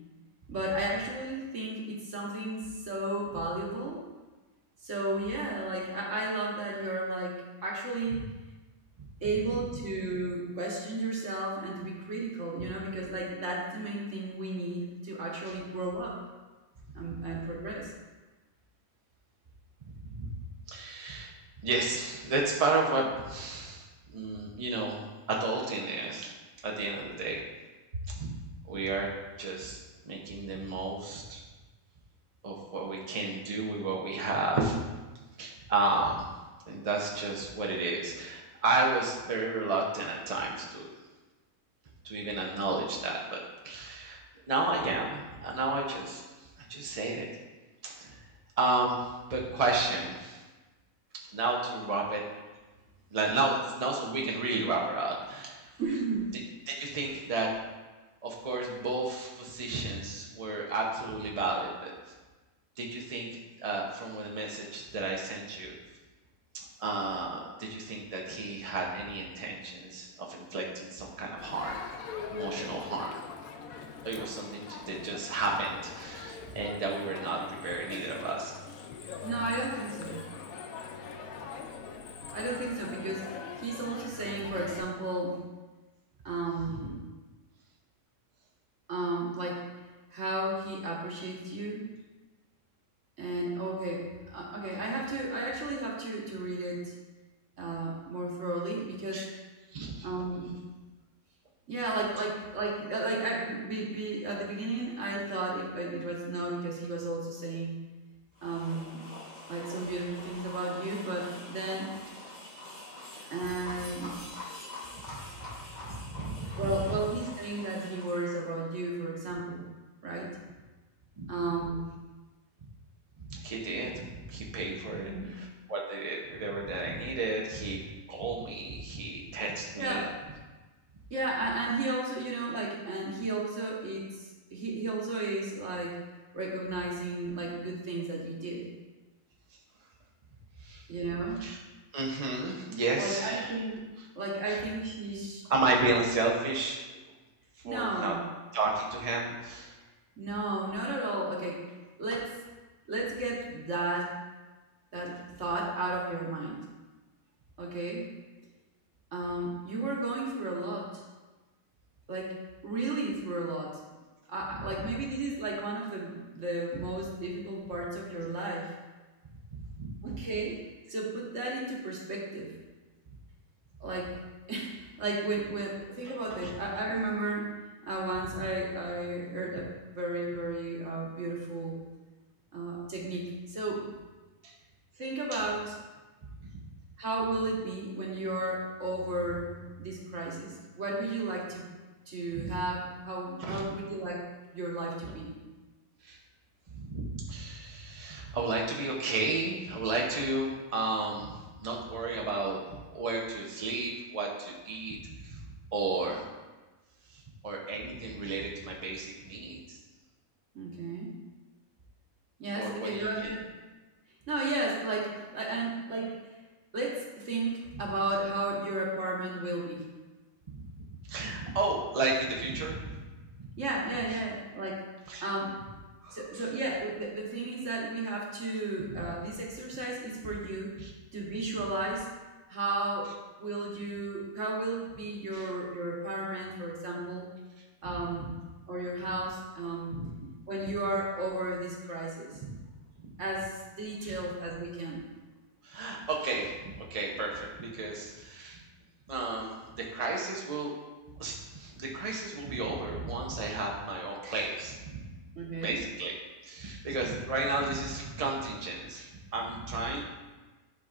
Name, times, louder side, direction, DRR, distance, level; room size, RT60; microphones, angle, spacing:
voice 1, 0.5-4.0 4.8-8.2 9.2-16.2 16.9-17.9 55.8-56.3 79.2-80.2 82.3-85.4 86.2-86.9 88.9-89.6 90.1-91.8 93.2-94.0 94.3-96.9 97.6-99.3 100.0-100.6 101.7-107.7 108.4-109.0 109.5-112.0 113.3-114.2 116.6-119.7 120.0-120.4 121.3-121.9 124.9-125.3 129.7-130.1 131.1-136.0 136.3-138.6 140.9-141.4 143.0-143.8 144.2-145.4 147.6-148.2 150.2-151.6 152.0-152.3 152.9-154.1 154.9-156.6 157.6-158.1 159.1-161.0 162.1-162.4 162.6-163.8 164.3-168.7 170.0-170.6 170.9-172.5 173.8-174.1 174.5-177.5 177.8-181.8 182.5-183.9 185.0-185.8 187.0-191.7 192.1-194.2 194.5-195.3 210.5-211.1 212.4-213.5 214.3-216.1 216.7-219.9 223.6-224.8 225.2-225.6 226.1-230.7 231.1-232.1 232.5-233.1 233.4-237.3 237.8-238.3 238.7-240.0 240.5-242.4 243.2-245.1 255.4-255.8, right 2 dB, 60° right, -3 dB, 1.6 m, -34 dB
voice 2, 20.7-21.3 21.6-25.0 25.3-26.3 26.6-27.4 28.1-28.4 28.7-29.1 29.4-31.4 32.4-34.8 35.4-36.3 36.7-40.9 42.0-46.2 46.6-47.3 47.8-48.1 48.6-49.0 49.3-50.4 51.1-52.2 53.1-55.7 56.7-57.5 58.2-61.9 62.8-63.3 63.6-65.7 66.5-71.8 72.3-73.2 74.0-78.5 99.1-99.2 99.7-100.1 113.1-113.2 115.1-115.2 115.8-116.7 121.2-121.3 123.2-130.1 140.6-140.8 141.4-141.6 141.9-143.5 144.5-144.6 145.5-146.8 147.6-148.1 148.5-149.7 169.6-170.2 176.0-176.5 184.4-184.5 185.3-185.4 186.4-186.5 192.3-192.6 193.4-193.6 196.0-196.2 196.7-205.4 205.7-206.2 207.1-209.8 212.6-213.3 220.5-222.9 223.4-223.5 225.1-225.3 226.0-226.5 228.9-229.0 230.8-230.9 235.3-235.5 238.2-238.3 239.9-240.1 242.4-242.6 244.0-244.2 245.6-248.6 249.1-250.7 251.2-255.0 255.6-256.1 256.4-260.0, right 3 dB, 35° right, -1 dB, 0.7 m, -32 dB
Crowd, 71.4-84.8, left 6 dB, 85° left, 1.1 m, -42 dB
sound 1, 108.4-118.5, left 2 dB, 35° left, 1.4 m, -45 dB
10.0 x 4.8 x 2.5 m, 1.2 s
omnidirectional pair, 1.5 m